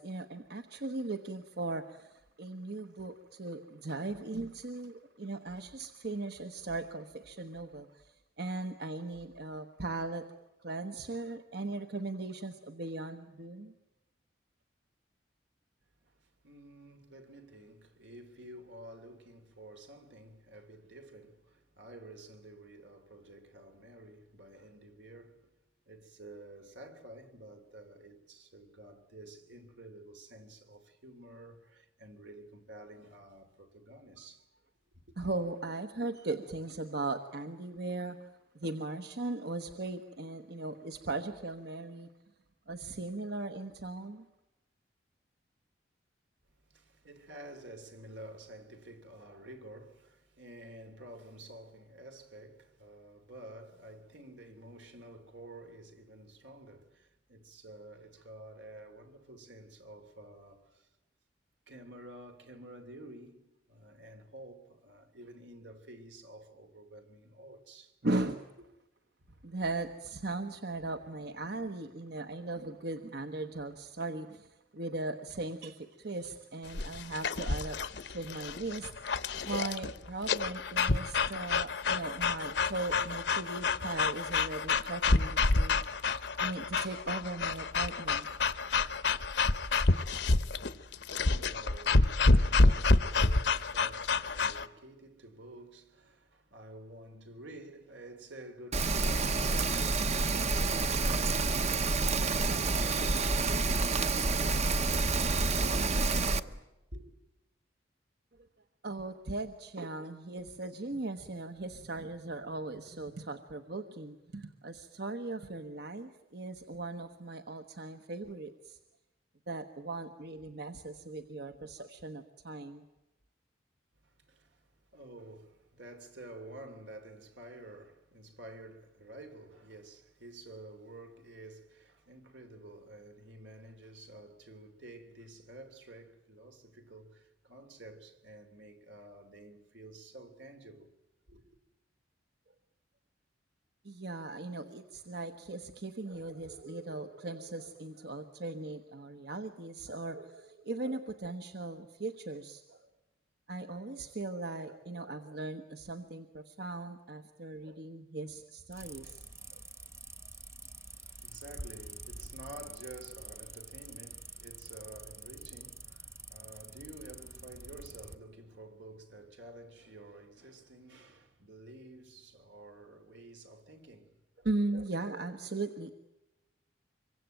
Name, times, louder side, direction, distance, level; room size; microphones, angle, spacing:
voice 1, 0.0-10.3 10.6-13.7 35.2-38.2 38.5-42.1 42.7-44.3 68.0-68.5 69.4-85.8 86.4-88.3 108.8-118.8 119.5-122.8 143.8-152.9 153.5-159.2 159.5-159.6 174.4-175.9, right 2 dB, 60° right, 1.2 m, -38 dB
voice 2, 16.0-25.5 25.9-34.5 46.7-60.9 61.7-68.0 90.7-107.1 124.0-140.9 141.3-141.5 160.8-174.2 174.4-174.5, right 1 dB, 85° right, 3.1 m, -51 dB
sound 1, 76.7-94.7, left 3 dB, 65° left, 0.9 m, -28 dB
Rain, 98.7-106.4, right 3 dB, 40° right, 0.9 m, -28 dB
sound 2, 158.7-168.2, right 2 dB, 15° right, 1.1 m, -47 dB
26.0 x 23.5 x 9.1 m
head